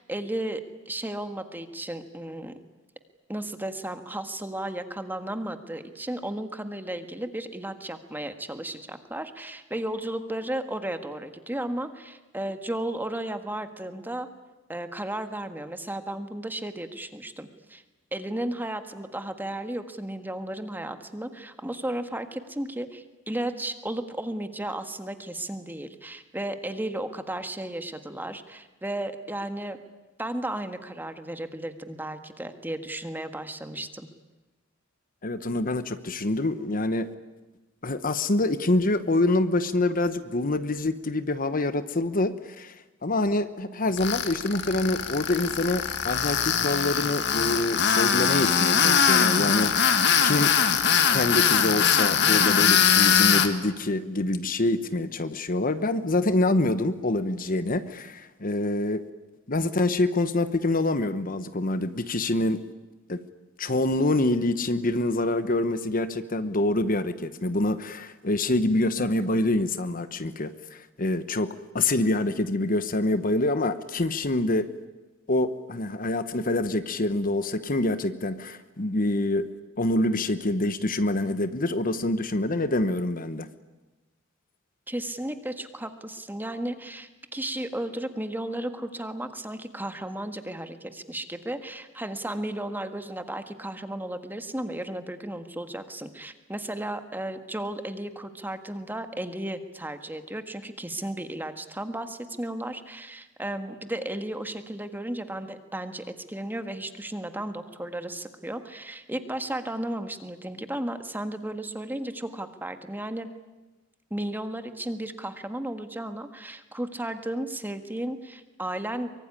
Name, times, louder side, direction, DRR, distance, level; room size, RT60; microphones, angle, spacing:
voice 1, 0.0-2.5 3.3-14.3 14.7-17.8 18.1-29.8 30.2-34.1 84.9-113.3 114.1-119.1, right 1 dB, 10° right, 8 dB, 1.6 m, -34 dB
voice 2, 35.2-37.1 37.8-50.6 51.1-59.0 59.5-62.6 63.1-63.2 63.6-74.7 75.3-79.5 79.8-83.5, left 2 dB, 45° left, 12 dB, 1.1 m, -26 dB
Tools, 44.0-53.5, left 7 dB, 60° left, 1.9 m, -22 dB
24.0 x 23.0 x 10.0 m, 1.1 s
head